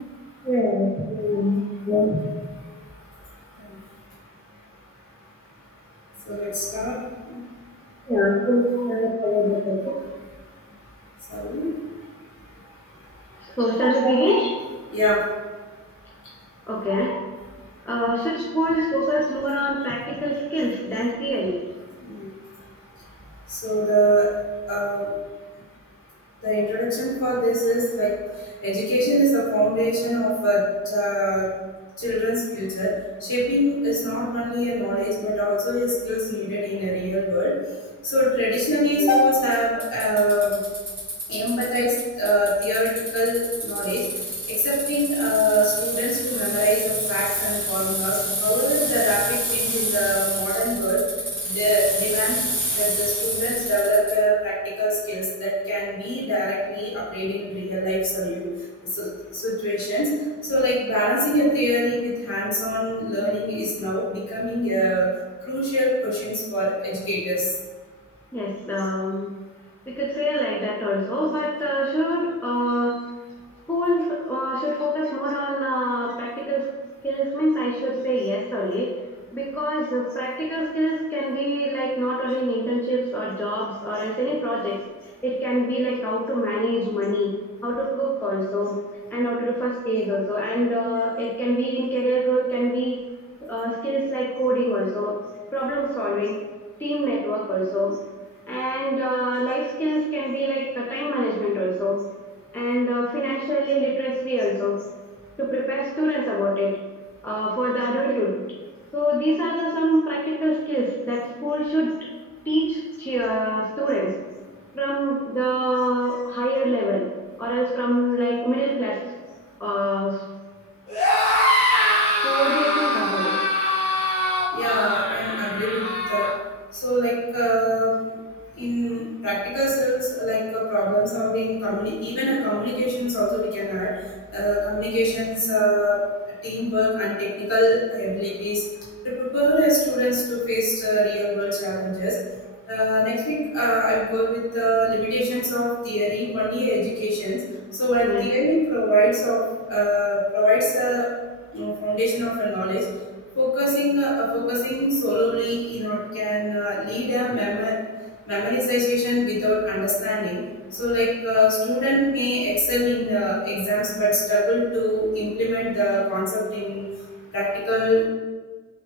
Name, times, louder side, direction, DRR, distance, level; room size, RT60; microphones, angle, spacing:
voice 1, 0.4-1.6 1.8-2.2 8.1-9.9 13.6-14.4 16.7-17.1 17.9-21.6 68.3-69.3 69.9-72.9 73.7-76.7 77.0-78.9 79.3-84.8 85.2-87.3 87.6-88.8 89.1-93.0 93.4-95.2 95.5-96.4 96.8-98.0 98.5-102.0 102.5-104.8 105.4-106.7 107.2-108.4 108.9-111.9 112.5-114.1 114.7-117.1 117.4-119.0 119.6-120.2 122.2-123.4 148.0-148.2, equal, 10° left, -5 dB, 0.3 m, -24 dB
voice 2, 6.3-6.9 7.3-7.4 11.3-11.7 13.8-14.5 14.9-15.2 22.0-22.3 23.5-24.3 24.7-25.1 26.4-28.1 28.6-31.5 32.0-32.9 33.2-37.5 38.1-40.6 41.3-44.0 44.5-51.0 51.4-52.4 52.7-58.5 58.9-59.1 59.3-60.1 60.5-65.1 65.4-67.5 124.5-125.8 126.1-126.3 126.7-127.9 128.6-133.9 134.3-136.0 136.4-138.6 139.2-142.1 142.7-147.4 147.8-149.4 149.7-151.0 151.5-152.8 153.3-157.7 158.3-160.4 160.8-166.9 167.3-168.0, equal, 60° left, -8 dB, 1.4 m, -23 dB
Bicycle, 38.5-38.6 39.5-39.6 39.8-42.0 42.2-54.1, right 1 dB, 10° right, 1.3 m, -27 dB
sound 1, 120.9-126.3, left 1 dB, 30° left, 0.7 m, -22 dB
3.0 x 2.7 x 3.2 m, 1.3 s
head